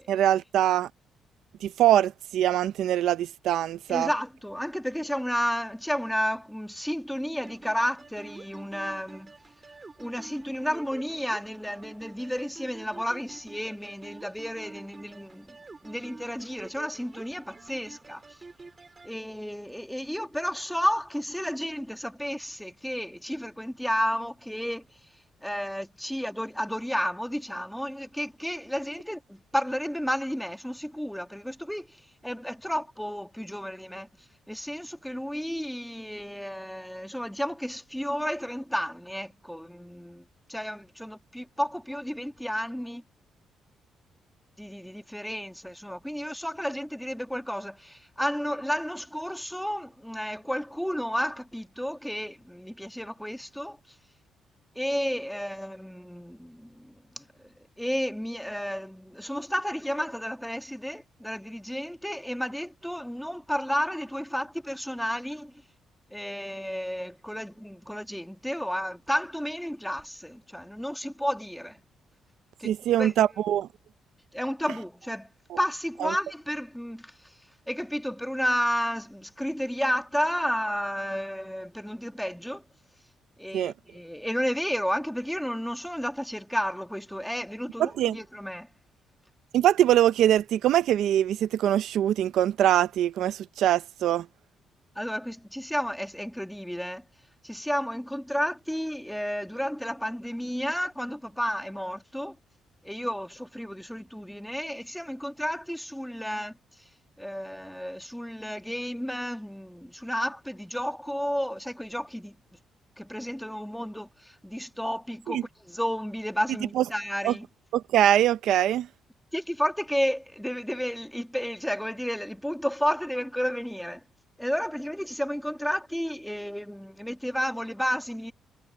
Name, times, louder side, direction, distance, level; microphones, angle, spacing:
voice 1, 0.1-0.9 1.6-4.1 72.6-73.7 75.5-75.6 76.0-76.1 83.5-83.7 87.8-88.2 89.5-94.3 115.3-115.4 116.8-116.9 117.2-117.3 117.7-118.9, right 12 dB, 75° right, 0.6 m, -23 dB
voice 2, 3.9-9.3 10.0-15.6 15.8-18.2 19.0-24.8 25.4-31.9 32.2-34.1 34.5-43.0 44.6-53.9 54.7-65.5 66.1-71.8 72.6-72.7 73.0-73.1 74.3-75.3 75.6-77.3 77.7-82.6 83.4-88.7 94.9-97.0 97.4-102.4 102.8-106.5 107.2-112.6 113.0-117.4 119.3-124.0 124.4-128.3, equal, ahead, 1.5 m, -32 dB
sound 1, 7.4-19.1, right 3 dB, 20° right, 4.9 m, -48 dB
cardioid pair, 180°, 0 cm